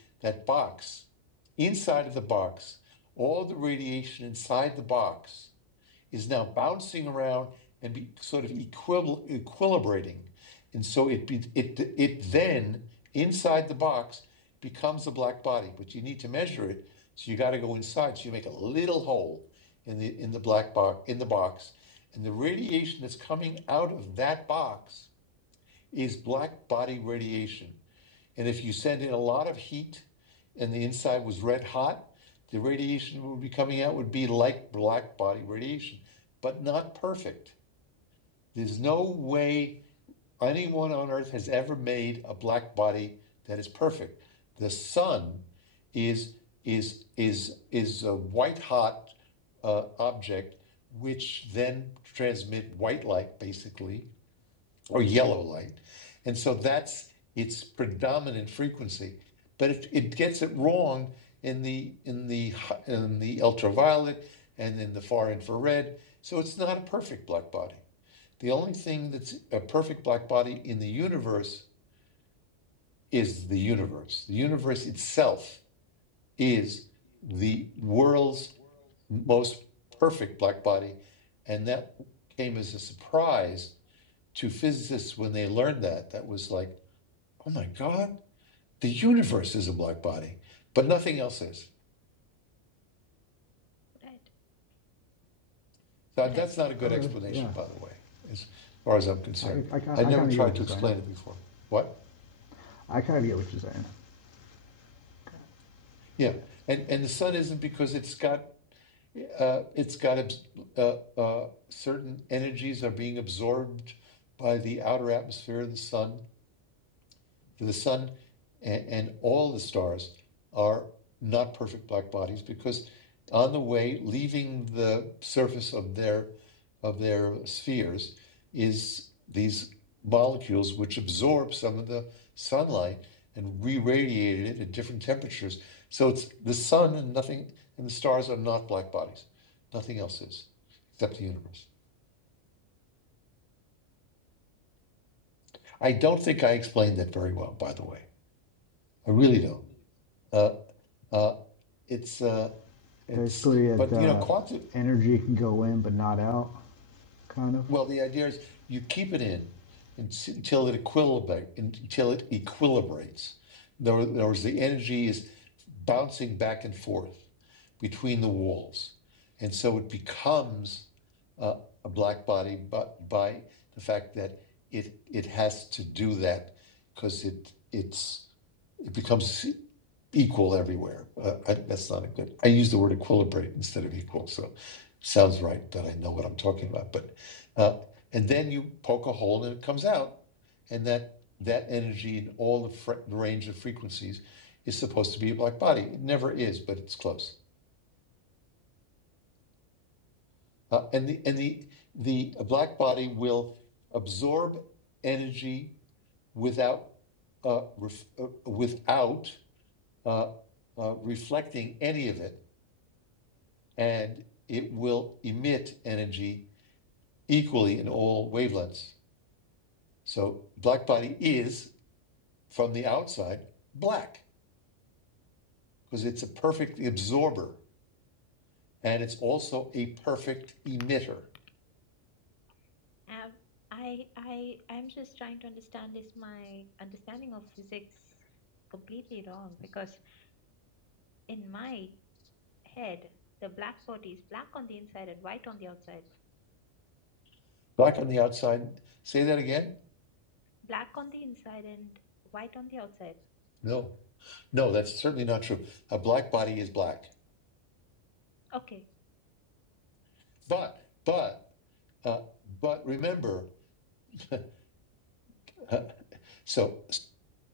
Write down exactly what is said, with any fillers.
that box, inside of the box, all the radiation inside the box is now bouncing around and be sort of equil equilibrating. And so it, be, it, it then, inside the box, becomes a black body, but you need to measure it, so you got to go inside. So you make a little hole in the, in the black box, in the box, and the radiation that's coming out of that box is black body radiation. And if you send in a lot of heat and the inside was red hot, the radiation would be coming out would be like black body radiation, but not perfect. There's no way anyone on Earth has ever made a black body that is perfect. The sun is is is is a white hot uh, object, which then transmit white light, basically, or yellow light, and so that's its predominant frequency. But if it gets it wrong in the in the in the ultraviolet and in the far infrared, so it's not a perfect black body. The only thing that's a perfect black body in the universe is the universe. The universe itself is the world's most perfect black body, and that came as a surprise to physicists when they learned that. That was like, oh my God, the universe is a black body, but nothing else is. Right. So that's not a good explanation, yeah. by the way, as far as I'm concerned. I, I, I, I never tried to explain it before. What? I kind of get what you're saying. Yeah, and and the sun isn't because it's got uh, it's got uh, uh, certain energies are being absorbed by the outer atmosphere of the sun. The sun and, and all the stars are not perfect black bodies because on the way leaving the surface of their of their spheres is these molecules which absorb some of the sunlight and re-radiated it at different temperatures. So it's the sun and nothing, and the stars are not black bodies. Nothing else is, except the universe. I don't think I explained that very well, by the way. I really don't. Uh, uh, it's, uh, it's basically, but you know, quantum energy can go in but not out, kind of. Well, the idea is you keep it in until it equilibrates. Until it equilibrates. In other words, the energy is bouncing back and forth between the walls, and so it becomes uh, a black body. But by the fact that it it has to do that because it it's it becomes equal everywhere. Uh, I, that's not a good. I use the word equilibrate instead of equal, so it sounds right that I know what I'm talking about. But uh, and then you poke a hole and it comes out, and that that energy in all the, fre the range of frequencies is supposed to be a black body. It never is, but it's close. Uh, and the and the the a black body will absorb energy without uh, ref, uh, without uh, uh, reflecting any of it, and it will emit energy equally in all wavelengths. So black body is, from the outside, black, because it's a perfect absorber, and it's also a perfect emitter. Um, I, I, I'm just trying to understand, is my understanding of physics completely wrong? Because in my head, the black body is black on the inside and white on the outside. Black on the outside. Say that again. Black on the inside and white on the outside. No, no, that's certainly not true. A black body is black. Okay. But, but, uh, but remember, so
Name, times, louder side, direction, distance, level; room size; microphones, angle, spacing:
voice 1, 0.2-1.0 1.6-2.8 3.2-5.5 6.1-7.5 7.8-12.8 13.1-14.2 14.6-16.8 17.2-19.4 19.9-21.7 22.1-25.0 25.9-27.7 28.4-30.0 30.5-31.9 32.5-36.0 36.4-37.3 38.5-39.7 40.4-43.1 43.5-44.1 44.6-45.4 45.9-46.3 46.6-48.9 49.6-50.4 50.9-51.9 52.1-54.0 54.9-57.1 57.4-59.1 59.6-61.1 61.4-65.9 66.2-67.7 68.4-71.6 73.1-75.6 76.4-76.8 77.2-78.5 79.1-79.6 80.0-80.9 81.5-81.9 82.4-83.7 84.3-86.7 87.5-88.1 88.8-90.3 90.7-91.7 96.2-97.9 98.2-99.6 99.9-101.4 101.7-101.9 106.2-106.4 106.7-108.4 109.1-113.8 114.4-116.2 117.6-118.1 118.6-120.1 120.5-120.9 121.2-122.9 123.3-126.2 126.8-128.1 128.5-129.7 130.0-132.0 132.4-133.0 133.3-137.5 137.8-139.1 139.7-140.4 141.0-141.6 145.6-148.0 149.0-149.6 150.3-150.5 151.1-151.4 151.9-152.5 153.1-153.5 153.8-154.6 157.7-159.5 160.0-165.3 165.9-167.1 167.8-168.9 169.4-170.8 171.4-171.6 171.8-173.4 173.8-174.3 174.7-176.4 177.0-177.3 177.7-178.2 178.8-179.6 180.1-187.8 188.1-190.1 190.7-191.0 191.4-197.3 200.7-201.5 201.9-203.4 203.9-204.6 205.0-205.7 206.3-206.8 207.4-209.4 210.0-210.3 210.8-212.3 213.8-214.2 214.5-216.4 217.3-218.9 220.1-221.7 222.5-223.4 223.7-224.1 225.9-227.5 228.8-230.4 230.6-231.2 247.8-248.7 249.1-249.7 253.6-253.9 254.2-257.0 260.5-260.7 261.1-261.4 262.0-263.4 264.1-264.4 265.6-265.9 266.3-267.0, left 5 dB, 70° left, 1.7 m, -29 dB
voice 2, 96.8-97.6 99.4-100.9 102.6-103.9 105.3-105.4 153.1-154.2 154.7-156.5 157.3-157.7, left 5 dB, 90° left, 1.4 m, -27 dB
voice 3, 233.7-237.4 237.7-237.8 238.7-239.9 241.3-241.9 242.8-243.0 243.4-246.0 250.7-251.9 252.3-253.1 258.5-258.8, left 5 dB, 30° left, 0.8 m, -42 dB
13.0 x 5.5 x 7.4 m
omnidirectional pair, 1.3 m